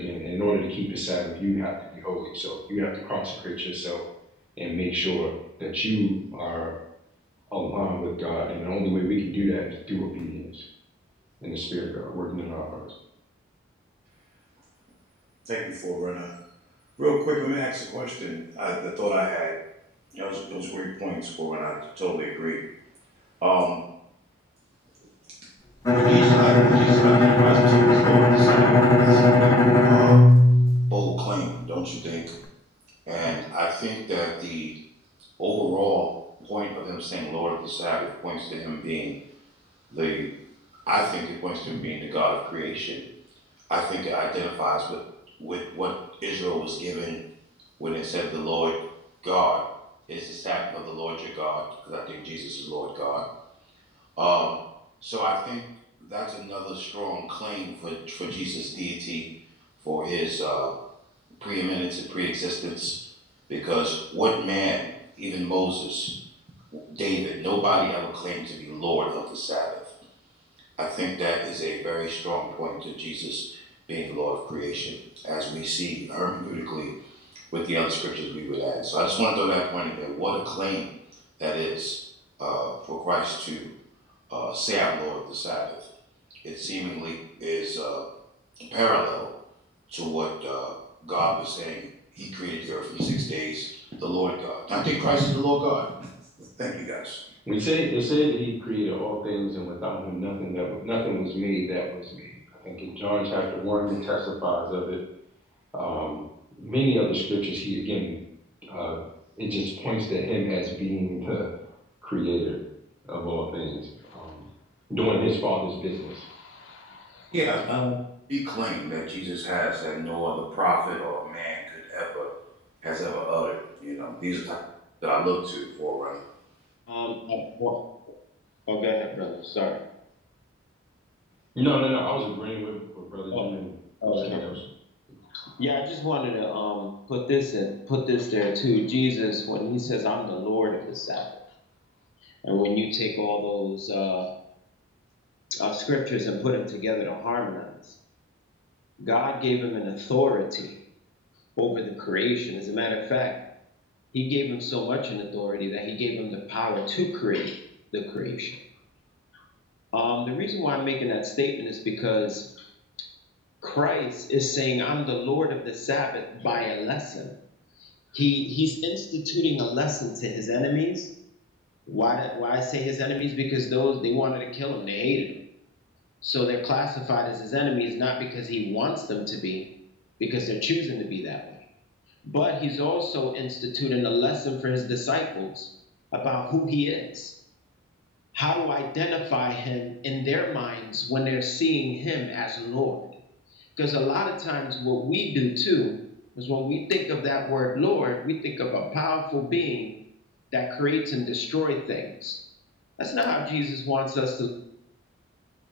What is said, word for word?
And in order to keep the Sabbath, you have to be holy. So you have to consecrate yourself and make sure that you are aligned with God. And the only way we can do that is through obedience and the Spirit of God working in our hearts. Thank you, Forerunner. Real quick, let me ask a question. I, the thought I had, those, those great points, Forerunner, I totally agree. Um, Uh, bold claim, don't you think? And I think that the overall point of him saying Lord of the Sabbath points to him being the, I think it points to him being the God of creation. I think it identifies with, with what Israel was given when it said the Lord God is the Sabbath of the Lord your God, because I think Jesus is Lord God. Um, So I think that's another strong claim for, for Jesus' deity, for his uh, preeminence and preexistence, because what man, even Moses, David, nobody ever claimed to be Lord of the Sabbath. I think that is a very strong point to Jesus being the Lord of creation, as we see hermeneutically with the other scriptures we would add. So I just want to throw that point in there. What a claim that is uh, for Christ to Uh, say I'm Lord of the Sabbath. It seemingly is uh, parallel to what uh, God was saying. He created the earth in six days, the Lord God. I think Christ is the Lord God. Thank you, guys. We say it said that He created all things, and without Him, nothing that was, nothing was made that was made. I think in John chapter one, it testifies of it. Um, many other scriptures, He again, uh, it just points to Him as being the Creator of all things. Doing his Father's business. Yeah, um, he claimed that Jesus has that no other prophet or man could ever, has ever uttered. You know, these are that I look to for, right? Um, well, oh, go ahead, brother. Sorry. No, no, no. I was agreeing with, with Brother oh. Jim. Oh, okay. Yeah, I just wanted to um, put this in, put this there too. Jesus, when he says, "I'm the Lord of the Sabbath," and when you take all those uh, Uh, scriptures and put them together to harmonize, God gave him an authority over the creation. As a matter of fact, he gave him so much an authority that he gave him the power to create the creation. Um, the reason why I'm making that statement is because Christ is saying, I'm the Lord of the Sabbath by a lesson. He, he's instituting a lesson to his enemies. Why, why I say his enemies? Because those, they wanted to kill him, they hated him. So they're classified as his enemies, not because he wants them to be, because they're choosing to be that way. But he's also instituting a lesson for his disciples about who he is, how to identify him in their minds when they're seeing him as Lord. Because a lot of times what we do too is when we think of that word Lord, we think of a powerful being that creates and destroys things. That's not how Jesus wants us to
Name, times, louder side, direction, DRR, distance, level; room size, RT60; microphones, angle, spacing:
voice 1, 0.0-4.0 4.6-6.7 7.5-10.6 11.4-12.9 97.5-102.3 102.6-105.0 105.7-106.2 106.6-108.2 108.7-109.0 109.4-111.5 112.0-112.6 113.1-114.5 114.9-116.3 131.5-133.7 134.2-134.6, equal, 5° right, -5 dB, 1.1 m, -28 dB
voice 2, 15.5-16.4 17.0-19.5 20.1-22.6 23.4-23.8 25.9-29.5 29.8-30.2 30.9-32.2 33.1-34.7 35.4-36.1 36.4-39.1 39.9-40.3 40.9-43.0 43.7-45.0 45.4-45.9 46.2-47.2 47.8-48.7 49.2-49.6 50.1-53.2 54.2-54.6 55.0-55.6 56.1-59.2 59.8-60.7 61.4-62.9 63.5-64.9 65.2-66.1 67.0-69.7 70.8-73.6 73.9-74.9 75.2-80.9 81.4-82.0 82.4-83.7 84.3-85.7 86.4-88.0 88.7-89.3 89.9-90.7 91.0-91.9 92.1-96.1 96.6-97.2 103.9-104.0 117.3-117.6 118.3-122.3 122.8-124.5 125.0-126.2, right 1 dB, 30° right, -6 dB, 0.7 m, -28 dB
Bowed string instrument, 25.9-31.5, left 2 dB, 15° left, 0.3 m, -17 dB
voice 3, 116.4-117.3 117.7-118.0 126.9-127.8 128.7-129.8 133.3-133.5 134.0-134.4 135.3-141.4 142.2-144.3 145.5-147.7 149.0-150.8 151.6-153.4 154.1-157.6 157.9-158.6 159.9-162.7 163.6-167.3 167.8-167.9 168.1-171.1 171.9-175.4 176.2-179.7 180.2-181.6 182.2-185.7 186.1-187.3 188.3-193.0 193.6-196.0 196.4-200.0 200.5-202.4 203.0-204.5, left 3 dB, 80° left, 3 dB, 0.5 m, -27 dB
4.9 x 3.5 x 2.7 m, 0.77 s
head